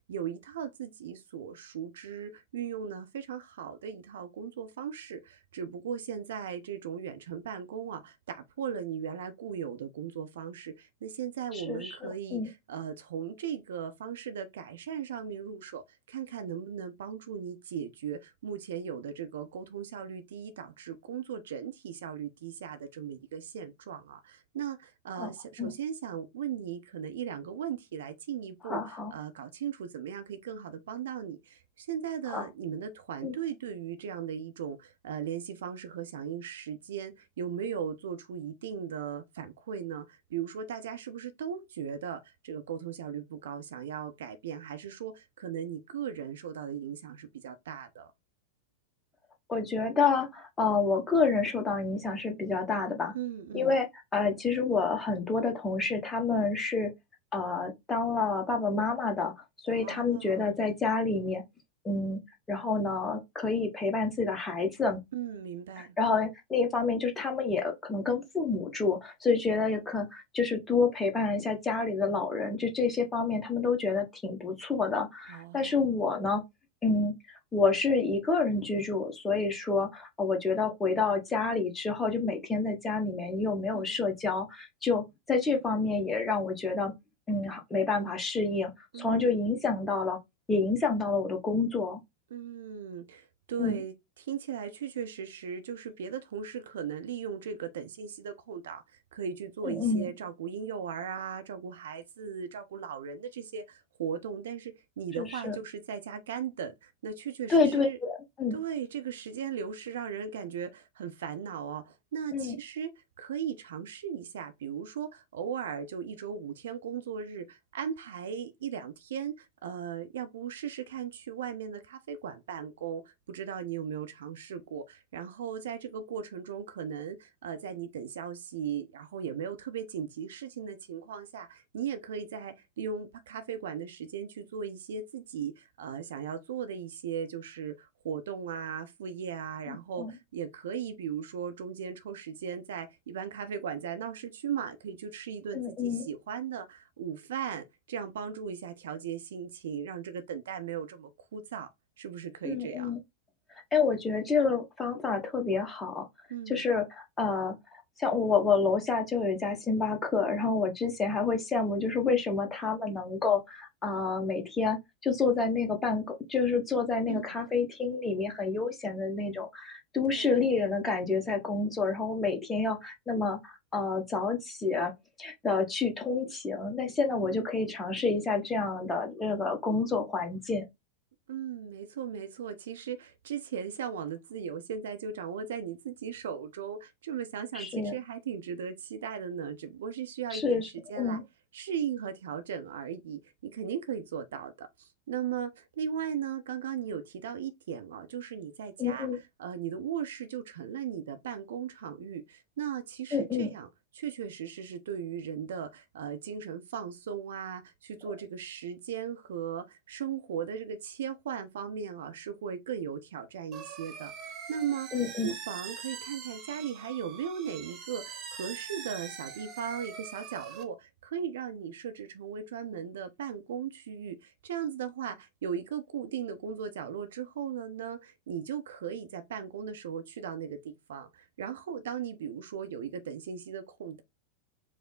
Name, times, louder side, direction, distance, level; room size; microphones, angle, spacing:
voice 1, 0.1-15.8 16.1-48.1 53.1-53.7 59.7-60.5 65.1-66.0 75.3-76.0 83.7-84.0 88.9-89.4 92.3-108.0 108.5-151.7 152.0-152.9 156.3-156.7 167.1-167.4 170.1-170.3 177.2-177.7 181.3-191.2 191.5-199.1 199.4-203.7 203.9-214.1 214.5-214.9 215.2-234.0, right 8 dB, 60° right, 0.6 m, -37 dB
voice 2, 11.5-12.5 25.2-25.3 25.6-25.7 28.7-29.1 32.3-32.4 33.2-33.3 49.5-53.1 53.5-53.9 54.1-56.9 57.3-61.4 61.8-62.2 62.5-65.0 66.0-76.4 76.8-86.9 87.3-90.2 90.5-92.0 93.6-93.8 99.6-100.1 105.2-105.6 107.5-108.6 112.3-112.6 139.7-140.1 145.5-146.1 152.4-153.0 153.7-156.0 156.5-166.0 166.3-174.9 175.2-180.7 187.5-187.9 190.3-190.7 191.0-191.2 198.8-199.2 203.1-203.5 214.9-215.3, left 4 dB, 15° left, 1.2 m, -29 dB
sound 1, 213.5-220.6, right 7 dB, 35° right, 1.0 m, -43 dB
4.8 x 2.1 x 3.8 m
figure-of-eight pair, 90°, 0 cm